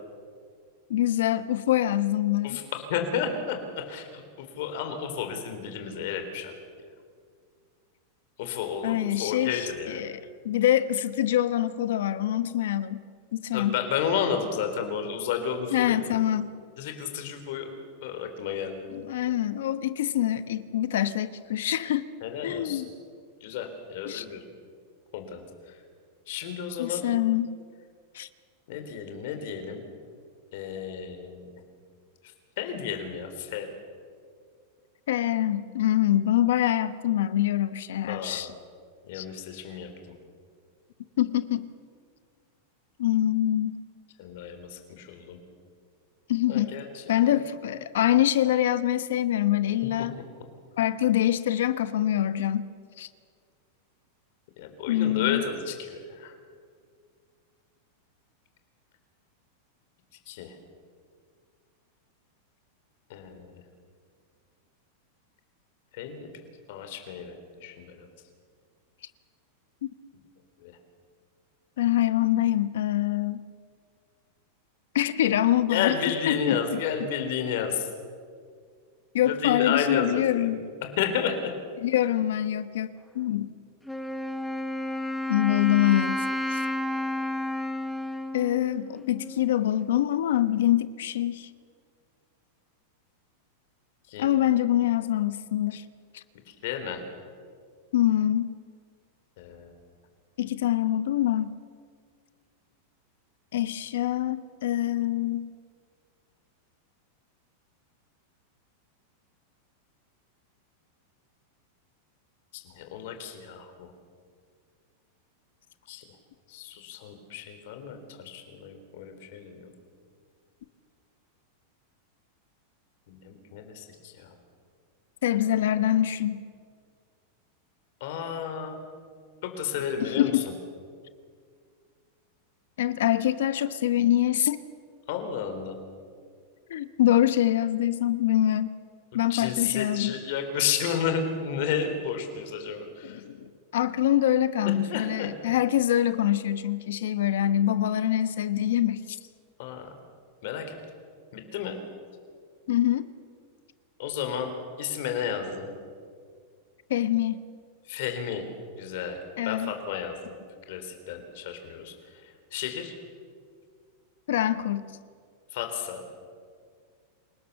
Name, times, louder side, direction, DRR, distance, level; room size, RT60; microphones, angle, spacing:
voice 1, 0.9-2.6 8.8-13.0 13.3-13.8 15.7-16.5 18.9-22.0 22.4-22.9 24.1-24.2 26.8-27.6 28.1-28.3 35.1-38.5 39.1-39.2 41.2-41.7 43.0-43.8 46.3-46.8 47.1-50.2 50.8-52.7 53.0-53.1 54.9-55.4 71.8-73.4 74.9-76.0 76.3-76.8 79.1-80.7 81.8-82.9 83.1-83.5 85.3-86.2 86.5-86.6 88.3-91.5 94.2-95.8 96.1-96.2 97.9-98.6 100.4-101.5 103.5-105.5 125.2-126.4 130.0-130.5 132.8-134.6 136.7-138.7 139.1-140.2 143.0-149.2 152.7-153.1 156.9-157.4 159.4-159.7 164.3-164.9, left 12 dB, 80° left, 13 dB, 1.1 m, -25 dB
voice 2, 2.9-6.5 8.4-10.0 13.5-16.0 16.8-17.7 18.0-18.9 22.2-22.8 23.4-24.4 25.1-25.4 26.3-27.0 28.7-29.8 30.5-31.6 32.6-33.7 38.1-38.5 39.0-39.9 44.2-45.4 46.5-47.4 54.6-56.3 60.3-60.5 63.1-63.6 65.9-66.3 66.7-68.1 70.6-70.7 75.7-77.9 79.2-80.5 80.8-81.5 94.1-94.3 96.6-97.0 99.4-99.7 112.5-113.9 115.9-116.0 116.5-119.7 123.1-124.3 128.0-128.8 129.4-130.4 135.1-135.8 139.3-143.2 144.6-145.3 149.6-149.9 150.4-150.8 151.3-151.8 154.0-154.5 154.8-155.7 157.9-158.4 158.8-160.2 160.7-161.9 162.5-162.9 165.5-166.0, left 7 dB, 60° left, 6 dB, 4.0 m, -32 dB
Wind instrument woodwind instrument, 83.9-89.6, left 1 dB, ahead, 1.2 m, -31 dB
28.0 x 18.5 x 7.2 m, 2.1 s
supercardioid pair, 150°, 0 cm